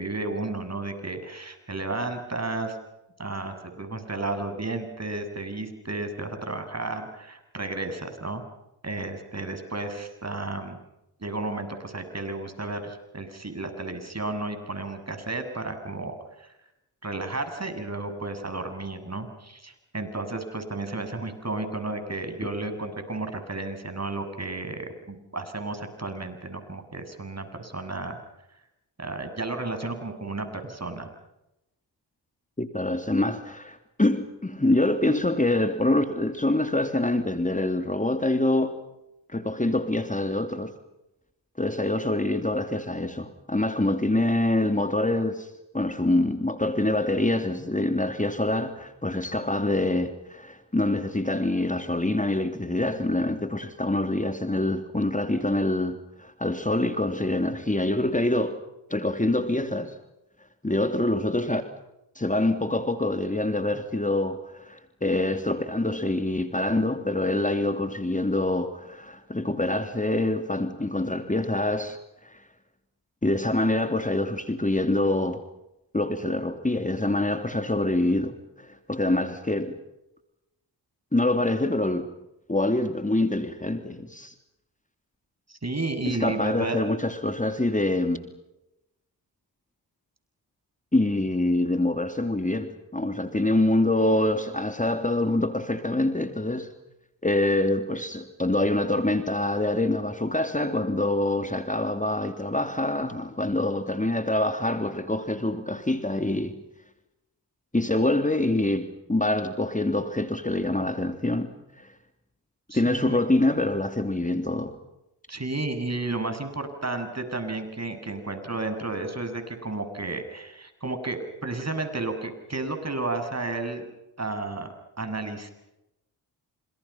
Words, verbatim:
vive uno, ¿no? De que te levantas, ah, se- pues, te lavas los dientes, te vistes, te vas a trabajar, regresas, ¿no? Este, después am, llega un momento, pues, a que le gusta ver el, ci- la televisión, ¿no? Y pone un cassette para como relajarse y luego, pues, a dormir, ¿no? Entonces, pues también se me hace muy cómico, ¿no? De que yo lo encontré como referencia, ¿no? A lo que hacemos actualmente, ¿no? Como que es una persona, ah, ya lo relaciono como con una persona. Y claro, es más, yo lo pienso que por lo- son las cosas que dan a entender. El robot ha ido recogiendo piezas de otros, entonces ha ido sobreviviendo gracias a eso. Además, como tiene el motor, es, bueno, su motor tiene baterías, es de energía solar, pues es capaz de, no necesita ni gasolina ni electricidad, simplemente pues está unos días en el, un ratito en el, al sol y consigue energía. Yo creo que ha ido recogiendo piezas de otros, los otros ah, se van poco a poco, debían de haber sido eh, estropeándose y parando, pero él ha ido consiguiendo recuperarse, fan- encontrar piezas y de esa manera pues ha ido sustituyendo lo que se le rompía y de esa manera pues ha sobrevivido. Porque además es que no lo parece, pero el Wally es muy inteligente, es, Sí, es y capaz de hacer verdad, muchas cosas y de, y de moverse muy bien. Vamos, o sea, tiene un mundo, se ha adaptado al mundo perfectamente, entonces, eh, pues cuando hay una tormenta de arena va a su casa, cuando se acaba va y trabaja, cuando termina de trabajar pues recoge su cajita y, y se vuelve y va cogiendo objetos que le llaman la atención. Tiene su sí, rutina, pero lo hace muy bien todo. sí, y lo más importante también que, que encuentro dentro de eso es de que como que, como que precisamente lo que, ¿qué es lo que lo hace a él ah, analizar?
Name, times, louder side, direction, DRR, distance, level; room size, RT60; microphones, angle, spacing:
voice 1, 0.0-2.8 3.2-8.4 8.8-10.8 11.2-16.5 17.0-28.2 29.0-31.1 85.5-86.8 112.7-113.2 115.3-123.8 124.2-125.5, right 2 dB, 35° right, 8 dB, 7.9 m, -32 dB
voice 2, 32.6-38.8 39.3-40.7 41.6-58.6 58.9-59.9 60.6-61.7 62.1-72.0 72.2-72.4 73.2-75.4 75.9-79.8 81.1-82.1 82.5-84.3 86.1-88.3 90.9-96.7 97.2-106.6 107.7-111.9 112.7-114.7, left 2 dB, 15° left, 8 dB, 2.8 m, -25 dB
28.0 x 27.5 x 5.8 m, 0.88 s
supercardioid pair, 45°, 45 cm